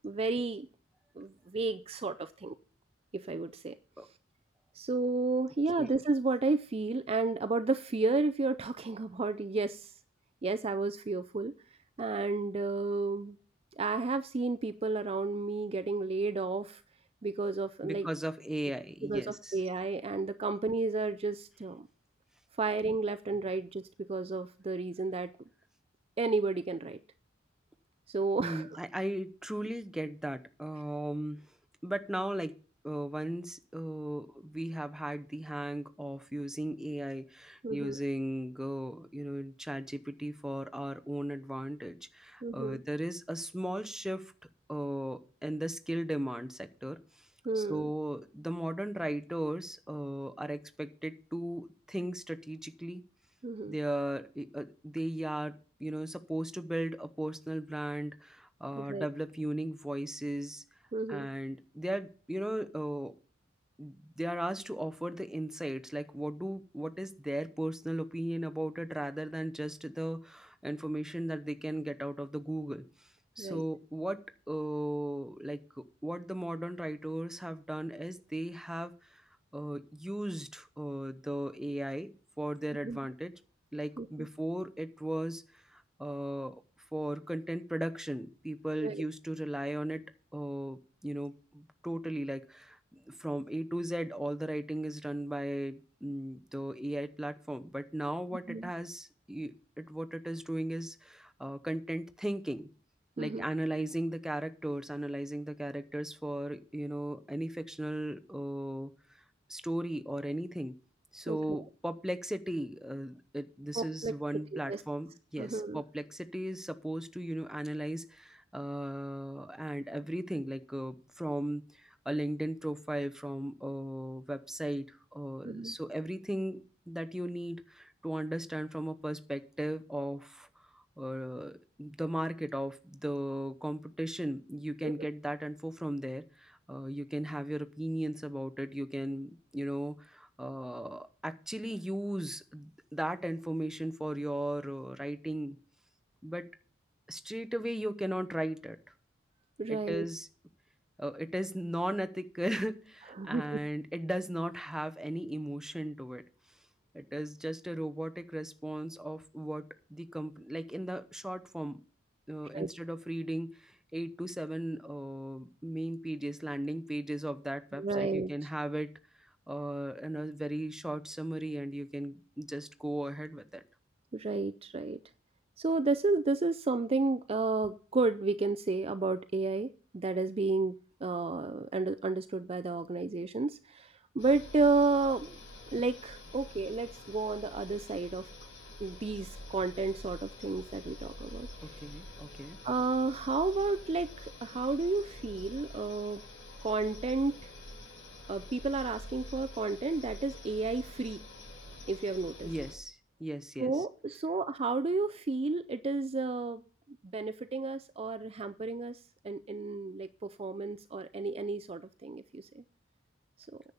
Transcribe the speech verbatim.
very vague sort of thing, if I would say. So, yeah, this is what I feel. And about the fear, if you're talking about, yes, yes, I was fearful. And uh, I have seen people around me getting laid off because of like Because of A I, because of yes. A I, and the companies are just um, firing left and right just because of the reason that anybody can write. So, Mm, I, I truly get that. Um, but now, like, uh, once uh, we have had the hang of using A I, mhm, using, uh, you know, ChatGPT for our own advantage, uh, mhm, there is a small shift uh, in the skill demand sector. hmm, So, the modern writers uh, are expected to think strategically. mhm, They are uh, they are you know supposed to build a personal brand, uh, right, develop unique voices, mhm, and they are you know uh, they are asked to offer the insights, like what do what is their personal opinion about it, rather than just the information that they can get out of the Google. right, So what uh, like what the modern writers have done is they have uh, used uh, the A I for their mhm, advantage. Like mhm, before, it was uh, for content production. People right, used to rely on it, uh, you know, totally, like from A to Z. All the writing is done by mm, the A I platform. But now, what it mhm, has, y- it what it is doing is uh, content thinking, like mhm, analyzing the characters, analyzing the characters for you know any fictional uh, story or anything. okay. So Perplexity, uh, it, this is one Complexity, yes. platform. Yes, Mhm, Perplexity is supposed to you know analyze uh, and everything, like uh, from a LinkedIn profile, from a website, uh, mhm, so everything that you need to understand from a perspective of uh, the market, of the competition, you can mhm, get that info from there. Uh, you can have your opinions about it. You can you know uh, actually use that information for your uh, writing, but straight away you cannot write it. It right. is uh, it is non-ethical and it does not have any emotion to it. It is just a robotic response of what the company, like in the short form, uh, Right. instead of reading eight to seven uh, main pages, landing pages of that website, you can Right. have it uh, in a very short summary, and you can just go ahead with it. Right, right. So this is this is something uh, good we can say about A I that is being uh, under, understood by the organizations. But uh, like, okay, let's go on the other side of these content sort of things that we talk about. Okay, okay. Uh, how about like how do you feel uh, content? Uh, people are asking for content that is A I free. If you have noticed. Yes, yes, yes. So, so how do you feel it is uh, benefiting us or hampering us in, in like performance or any any sort of thing if you say so?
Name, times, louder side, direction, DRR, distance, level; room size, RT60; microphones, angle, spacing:
voice 1, 0.0-0.7 1.2-2.5 3.1-3.8 4.7-9.9 10.4-11.5 12.0-13.4 13.8-16.8 17.2-18.1 19.0-21.9 22.6-25.3 26.2-27.0 28.1-28.8 37.6-38.0 42.4-42.8 47.4-47.9 53.4-53.8 58.8-59.1 60.9-61.3 73.4-73.6 82.8-83.0 84.0-84.3 88.7-89.0 98.5-98.7 103.2-103.5 111.3-111.6 113.7-114.1 114.5-114.8 115.4-115.8 125.4-125.7 134.8-134.9 149.6-150.1 153.2-153.6 162.5-162.7 167.8-168.3 174.1-175.0 175.6-185.4 185.7-188.3 188.8-191.8 192.6-196.2 196.6-197.5 198.3-201.2 201.9-202.5 203.6-206.6 207.1-209.0 209.2-212.6, right 3 dB, 30° right, 12 dB, 0.4 m, -32 dB
voice 2, 17.8-19.6 28.4-31.4 31.8-32.5 32.8-44.3 44.7-47.0 47.5-53.0 53.7-55.5 55.8-60.6 61.1-63.1 63.8-72.8 73.4-74.2 74.5-79.2 79.5-83.3 83.7-85.4 85.7-86.6 86.9-90.0 90.3-102.7 103.2-108.9 109.5-110.7 111.1-130.5 130.7-145.6 146.2-146.5 147.1-148.8 149.7-150.3 151.0-156.2 156.9-159.6 159.9-161.8 162.3-168.9 169.5-173.6 191.8-192.6 202.4-203.8, right 1 dB, 5° right, 8 dB, 0.8 m, -37 dB
sound 1, 184.2-202.7, left 1 dB, 70° left, 4.8 m, -48 dB
10.0 x 7.2 x 6.9 m, 0.40 s
head